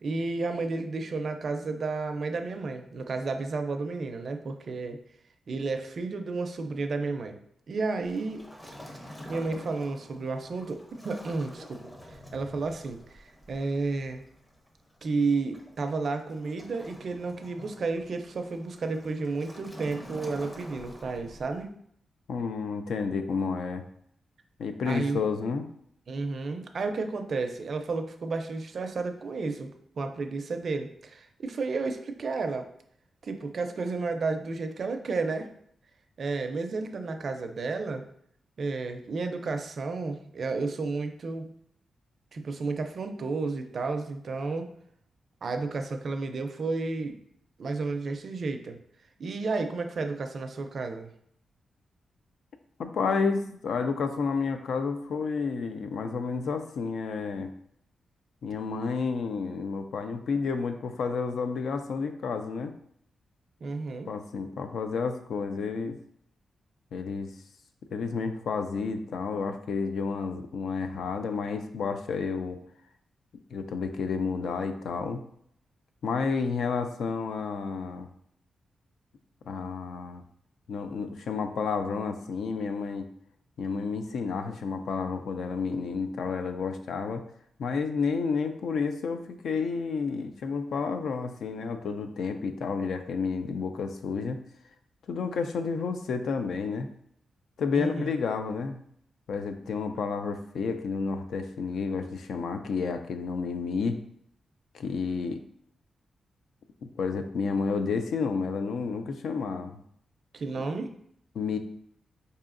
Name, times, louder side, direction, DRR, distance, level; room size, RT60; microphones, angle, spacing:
voice 1, 0.0-5.0 5.5-7.4 7.7-8.5 9.3-11.8 12.1-14.2 15.0-21.7 24.8-25.2 26.1-29.7 30.0-32.7 33.2-35.5 36.2-38.0 38.6-41.5 42.3-44.7 45.4-47.2 47.6-48.8 49.2-51.1 63.6-64.1 97.7-98.1 110.3-110.9, right 3 dB, 55° right, 6 dB, 0.4 m, -32 dB
Waves surf, 8.0-21.7, equal, 10° left, 0.6 m, -47 dB
voice 2, 22.3-23.8 24.6-25.7 52.8-57.5 58.4-62.7 64.0-66.0 66.9-67.3 67.9-72.6 73.5-75.2 76.0-78.1 79.5-80.2 80.7-83.1 83.6-87.2 87.6-94.4 95.1-96.9 97.6-98.8 99.3-104.0 104.7-105.4 106.8-109.8 111.3-111.6, left 5 dB, 80° left, 7 dB, 0.4 m, -30 dB
4.8 x 2.7 x 2.5 m, 0.68 s
cardioid pair, 105°, 0 cm